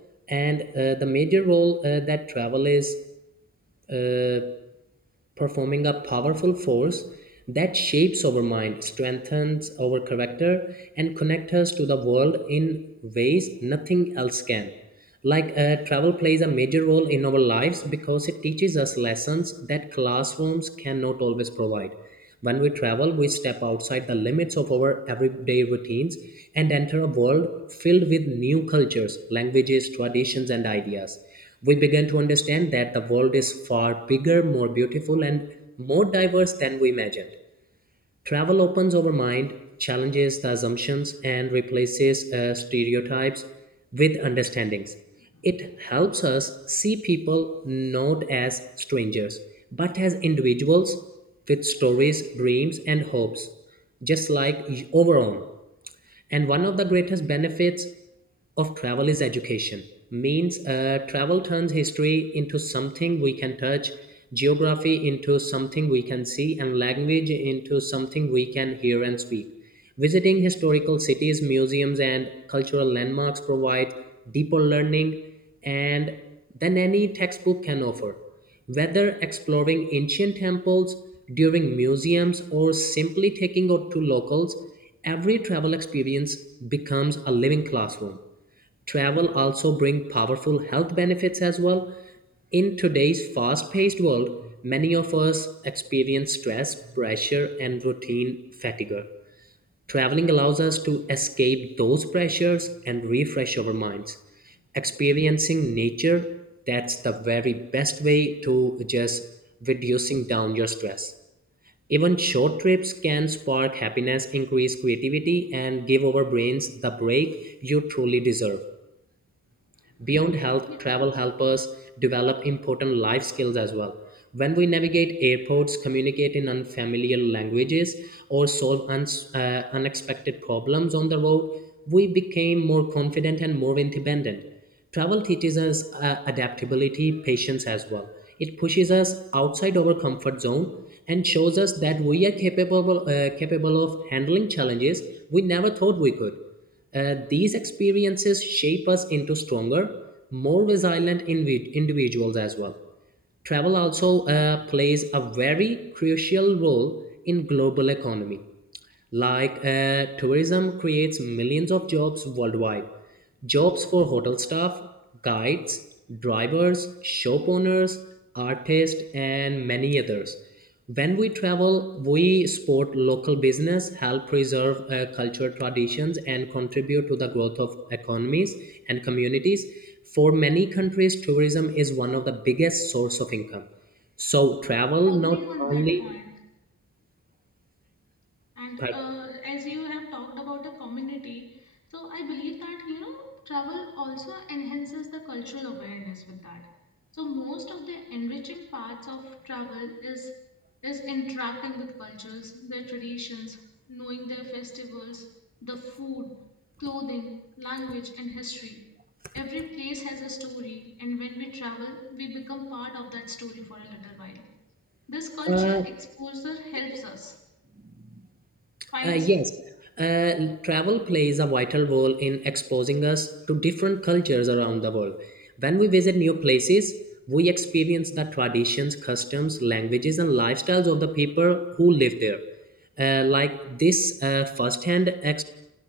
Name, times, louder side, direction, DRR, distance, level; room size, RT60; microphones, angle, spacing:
voice 1, 0.3-2.9 3.9-4.5 5.4-7.0 7.5-14.7 15.2-21.9 22.4-35.4 35.8-37.3 38.2-43.4 43.9-44.9 45.4-49.4 49.8-51.0 51.5-53.5 54.0-55.4 56.3-57.9 58.6-59.8 60.1-64.0 64.3-69.5 70.0-73.9 74.3-75.2 75.6-76.2 76.6-78.2 78.7-80.9 81.3-84.5 85.0-88.2 88.9-92.0 92.5-99.0 99.9-104.2 104.7-106.3 106.7-109.2 109.6-111.1 111.9-118.6 120.0-121.7 122.0-123.9 124.3-131.6 131.9-134.4 134.9-138.1 138.4-140.7 141.1-145.0 145.3-146.3 146.9-149.9 150.3-152.8 153.4-157.0 157.2-158.4 159.1-162.9 163.4-164.9 165.2-165.8 166.1-168.0 168.3-170.4 171.0-183.6 184.2-186.0 188.8-189.1 215.5-215.9 219.0-219.4 220.0-226.9 227.3-232.4 233.0-235.4, right 2 dB, 25° right, 10 dB, 1.6 m, -23 dB
voice 2, 185.0-186.3 188.6-196.6 197.1-200.3 200.8-203.6 203.9-205.3 205.6-206.3 206.8-208.8 209.3-214.4 215.1-217.3 218.9-219.2, left 3 dB, 60° left, 2 dB, 5.8 m, -36 dB
30.0 x 27.5 x 6.6 m, 0.92 s
wide cardioid pair, 65°, 33 cm